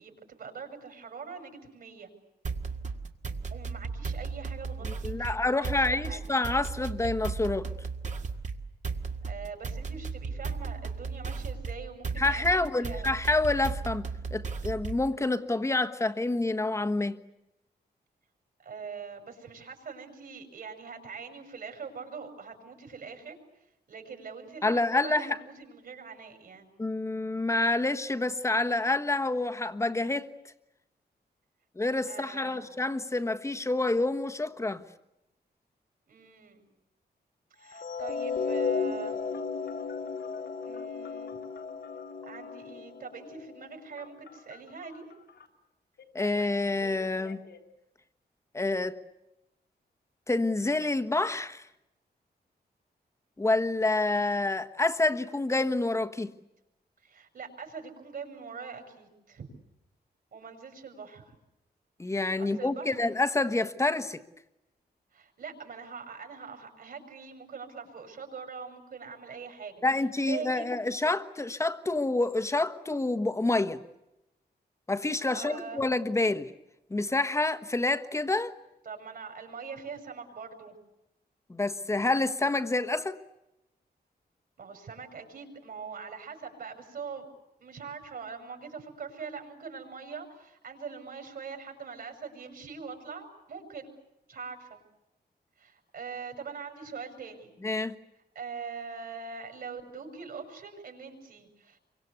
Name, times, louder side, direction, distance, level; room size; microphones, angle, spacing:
voice 1, 0.0-2.1 3.5-6.2 9.3-12.6 12.8-13.1 18.6-23.4 23.9-26.7 32.1-32.7 36.1-36.7 37.6-39.3 40.6-41.3 42.2-45.1 57.0-59.5 60.3-61.4 62.4-63.0 65.1-69.8 70.2-70.8 75.3-75.9 78.8-80.8 84.6-87.3 87.6-93.9 94.3-94.8 95.6-97.6 98.3-101.8, right 5 dB, 60° right, 6.0 m, -43 dB
sound 1, 2.4-15.1, right 4 dB, 45° right, 1.9 m, -35 dB
voice 2, 5.0-7.7 12.2-17.2 24.6-25.4 26.8-30.3 31.8-34.8 46.1-47.4 48.5-49.0 50.3-51.6 53.4-56.3 62.0-64.2 69.8-73.8 74.9-76.5 76.9-78.5 81.5-83.2 97.6-97.9, left 2 dB, 15° left, 1.3 m, -28 dB
sound 2, 37.7-43.9, left 5 dB, 55° left, 2.2 m, -34 dB
Telephone, 39.3-42.7 43.9-45.5 46.0-47.6, left 7 dB, 90° left, 3.8 m, -52 dB
29.0 x 24.5 x 8.2 m
wide cardioid pair, 175°, 17 cm